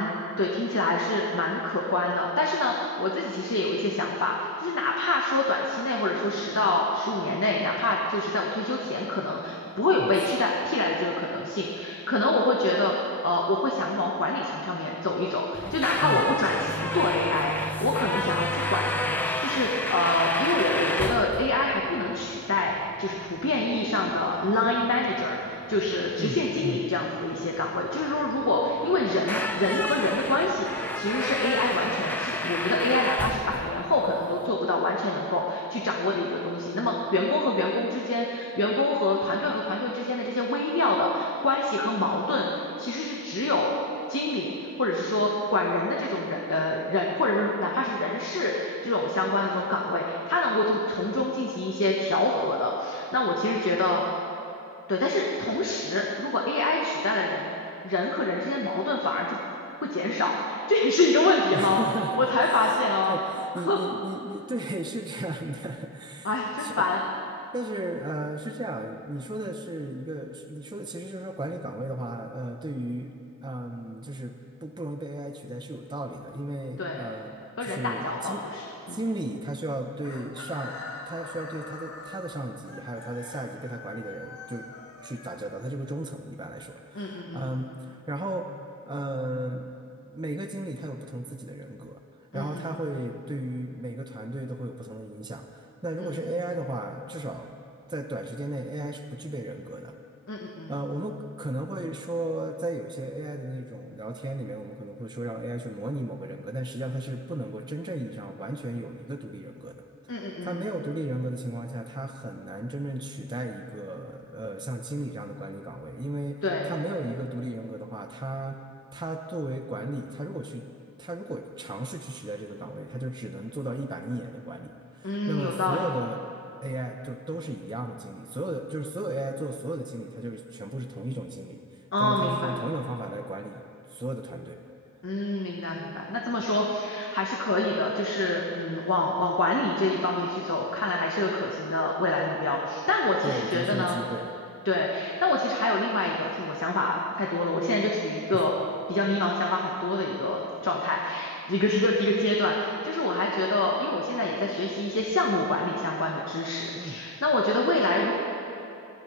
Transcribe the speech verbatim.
对，听起来还是蛮可观的。但是呢，我自己其实也有一些想法，就是哪怕说短期内或者说十到十五年内，哪怕就是在我退休前，可能不会有被替代替代的这个可能性，可能我会觉得，呃，我会想往管理层上面走一走，就哪怕我不转型做 A I，我可能想要去管，就是呃，因为我我觉得 A I 还不能取代，就是普遍意义上的 line manager。就是直线经理这样子的一些岗位，就是说，如果因为人人和人的关系，其实是 A I 完全是，我觉得 A I 哪怕是百年后可能都做不到完全能够去掌握的一个东西。那么员工和员工之间，员工和团队和团队之间的这些微妙的关系和矛盾，其实是只有经理或者是说管人的这种人呃人，或者是哪怕是人事这种相关的这种岗位，他能够从中进行一些调和的。那我其实觉得。对，但是同时，如果 A I 取代了人，人和人之间矛盾反而就会减少，这也是一个问题哈。我才发现哦。嗯嗯，对，是这样的。哎，真烦。但是呃，是这样，你说的是一个，你说的其实就是说管理岗位的话，呃，对于嗯，就是不不容易被 A I 取代是有道理的，因为对呃，和人打交道。经理他需要对上，他需要对他的他的上级，还有他的下级被他管理的人就。去打交道，他这个中层一般来说，嗯嗯，然后呃，每个经理他有不同自己的人格，然后他会对于每个团队都会有不同的影响。那如果是 A I 的话，至少在短时间内 A I 是不具备人格的。嗯嗯呃，我们可能会说，在有些 A I 的那种聊天里面，我们可能会说让 A I 去模拟某个人格，但实际上它是不能够真正意义上完全有一个独立人格的。嗯嗯它没有独立人格的情况下，它很难真正取代一个呃像经理这样的管理岗位，因为它没有一个独立人格的话，它它作为管理，它如果去它如果尝试去取代这个岗位，它就只能做到一板一眼的管理。嗯，那么所有的 A I 就都是一样的经理，所有的就是所有 A I 做所有的经理，它就是全部是同一种经理，然后它是用同一种方法来管理所有的团队。嗯，明白明白。那这么说还是可以的，就是嗯，往往管理这一方面去走，看来还是个可行的未来目标。但我其实觉得呢，对，但我其实还有另外一个，就我想法太多了，我现在就处于一个比较迷茫、想法很多的一个状态，一个一个一个阶段。就是我还觉得，因为我现在也在学习一些项目管理相关的知识，那我觉得未来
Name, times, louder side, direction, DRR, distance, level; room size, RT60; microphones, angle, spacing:
voice 1, 0.0-43.7 44.1-54.0 54.9-57.5 57.8-59.4 59.8-61.9 62.2-63.2 63.7-63.8 66.2-67.0 76.8-77.1 77.6-79.0 86.9-87.5 92.3-92.7 96.1-96.2 100.3-100.7 110.1-110.7 116.4-116.7 125.0-125.8 131.9-132.5 135.0-144.0 144.6-148.5 148.9-158.2, left 2 dB, 60° left, -1 dB, 1.2 m, -26 dB
sound 1, 15.5-34.5, left 2 dB, 10° left, 0.4 m, -32 dB
voice 2, 26.2-26.9 61.5-62.8 63.1-66.3 66.6-66.7 67.5-73.1 73.4-78.4 78.9-84.7 85.0-88.5 88.9-89.8 90.1-92.0 92.3-97.5 97.9-99.9 100.7-118.6 118.9-120.7 121.0-126.2 126.6-131.6 132.0-133.6 133.9-134.6 143.2-144.3 148.3-148.5 156.7-157.0, right 1 dB, 20° right, 6 dB, 0.8 m, -35 dB
Chicken rooster, 80.0-86.0, left 3 dB, 85° left, 1.6 m, -43 dB
21.5 x 16.0 x 3.2 m, 2.7 s
head